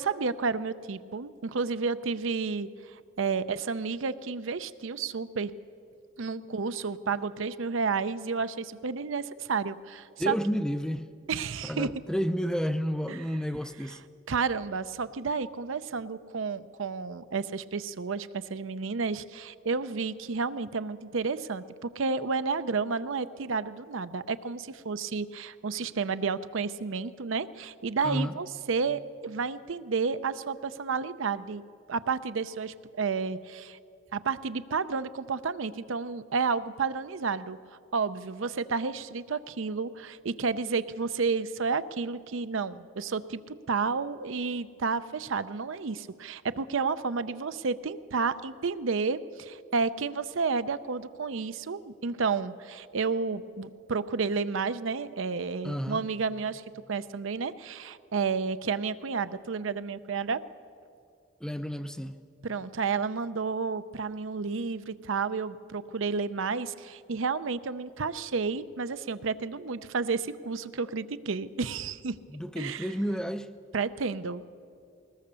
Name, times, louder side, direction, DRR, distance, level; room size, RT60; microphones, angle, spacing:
voice 1, 0.0-5.5 6.2-10.3 11.3-11.9 13.1-13.2 13.9-14.0 14.3-31.6 31.9-33.8 34.1-37.6 37.9-56.6 56.9-60.4 62.4-72.2 72.6-72.9 73.7-74.5, right 5 dB, 75° right, 13 dB, 0.6 m, -31 dB
voice 2, 10.2-11.1 11.6-14.0 28.0-28.3 55.6-56.0 61.4-62.2 72.3-73.5, equal, 5° left, 11 dB, 0.4 m, -31 dB
20.5 x 19.0 x 6.9 m, 2.4 s
head